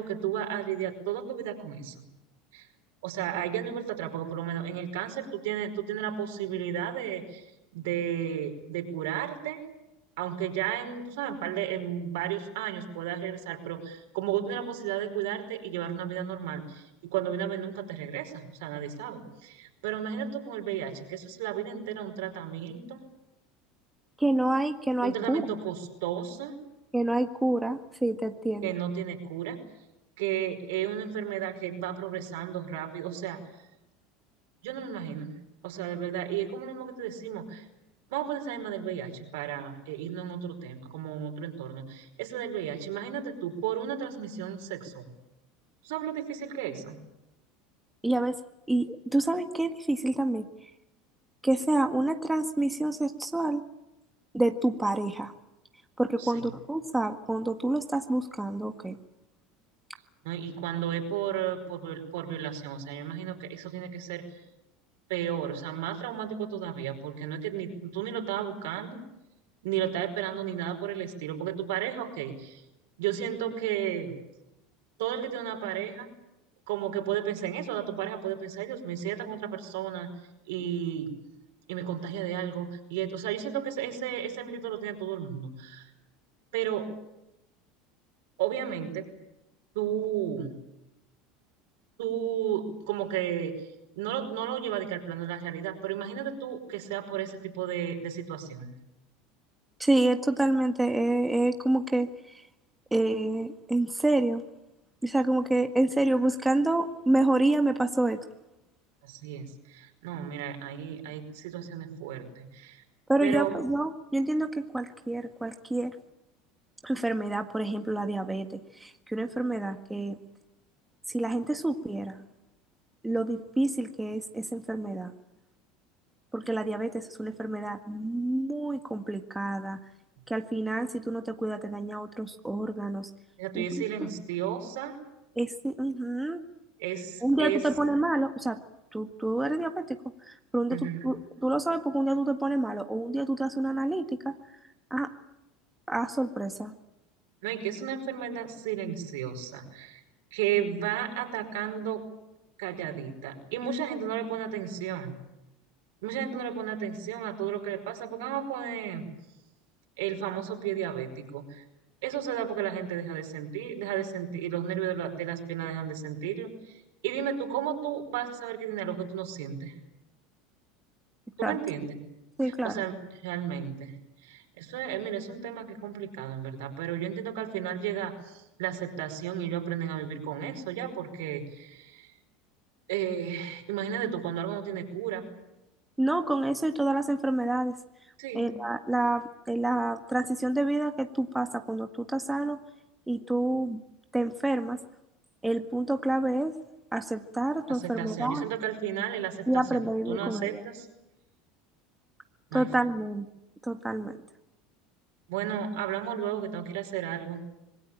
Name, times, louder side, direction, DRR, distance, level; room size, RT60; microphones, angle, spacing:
voice 1, 0.0-2.0 2.5-2.7 3.0-9.6 10.2-23.0 25.0-26.6 28.6-29.6 30.2-33.4 34.6-35.3 35.6-37.6 38.1-45.1 45.8-47.0 56.2-56.3 60.2-64.2 65.1-69.0 69.6-72.6 73.0-74.2 75.0-76.1 76.7-80.1 80.4-81.1 81.7-85.9 86.5-86.9 88.4-89.1 89.7-90.5 92.0-93.5 93.9-98.7 109.0-112.8 113.2-113.6 133.4-135.0 136.8-137.7 140.7-141.1 147.4-150.0 150.3-152.0 152.6-155.2 156.0-159.1 160.0-161.6 162.0-169.8 171.4-171.9 172.4-182.1 182.9-185.3 188.2-188.5 197.7-199.6 200.1-200.9 202.5-202.7 205.3-207.4, right 10 dB, 80° right, 5 dB, 5.1 m, -33 dB
voice 2, 24.2-25.5 26.9-28.7 48.0-48.4 48.7-50.4 51.4-53.6 54.3-55.3 56.0-59.0 99.8-102.4 102.9-104.4 105.0-108.2 113.1-115.9 116.8-120.2 121.1-122.2 123.0-125.1 126.3-129.8 130.3-133.1 133.5-133.7 134.0-134.1 135.4-136.4 137.2-138.6 138.9-140.0 140.3-144.3 144.9-145.1 145.9-146.7 171.4-171.6 172.4-172.8 186.0-187.7 188.3-192.6 193.1-193.8 194.1-194.8 195.4-196.5 196.9-198.5 199.5-200.6 202.5-203.3 203.6-204.1, right 2 dB, 10° right, 5 dB, 1.7 m, -28 dB
26.5 x 20.0 x 8.8 m, 0.93 s
supercardioid pair, 100°, 0 cm